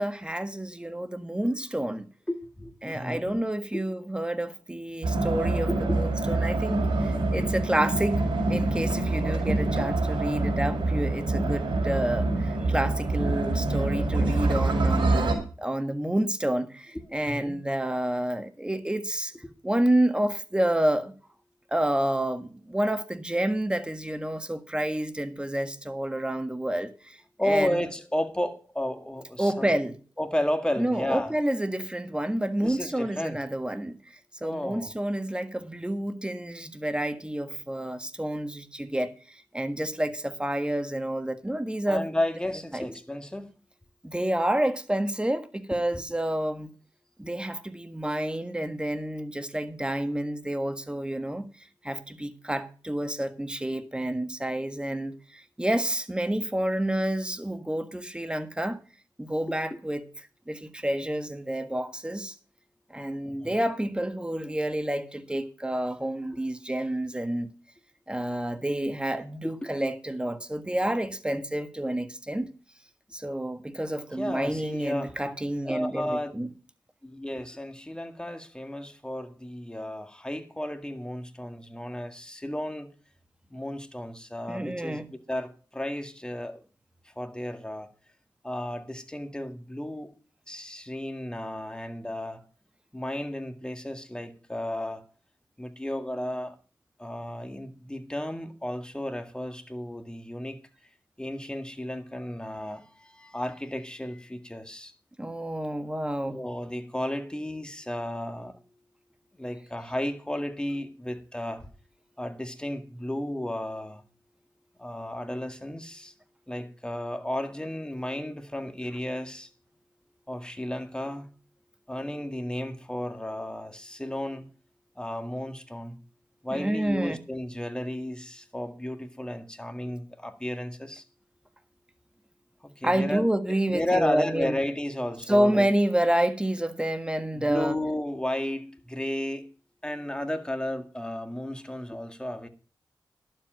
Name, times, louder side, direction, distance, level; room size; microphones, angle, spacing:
voice 1, 0.0-2.1 2.8-19.3 19.6-21.1 21.7-27.2 27.4-27.8 29.4-30.0 30.8-34.0 34.4-42.0 42.7-42.9 44.0-46.7 47.2-58.8 59.2-60.0 60.5-62.3 62.9-67.5 68.1-72.5 73.1-76.5 84.5-85.0 105.2-106.4 126.5-127.2 132.8-134.6 135.3-137.8, right 1 dB, 10° right, 1.6 m, -29 dB
voice 2, 2.3-3.4 3.7-3.8 5.9-6.0 17.3-17.6 27.4-29.7 30.2-31.4 32.6-33.4 34.4-34.9 41.9-43.5 45.9-46.0 59.5-59.8 63.2-63.6 69.4-69.7 74.2-75.2 75.7-76.3 77.0-82.9 83.5-86.6 87.1-87.9 88.4-90.1 90.5-92.5 92.9-95.1 95.6-96.6 97.0-100.6 101.2-104.9 106.3-108.6 109.4-111.7 112.2-114.0 114.8-116.1 116.5-119.5 120.3-121.3 121.9-124.5 125.0-126.0 126.4-131.0 132.6-133.3 133.7-135.7 137.3-139.5 139.8-142.5, left 1 dB, 10° left, 1.9 m, -33 dB
sound 1, 5.0-15.4, right 2 dB, 90° right, 4.4 m, -26 dB
11.5 x 7.7 x 6.3 m
cardioid pair, 60°, 8 cm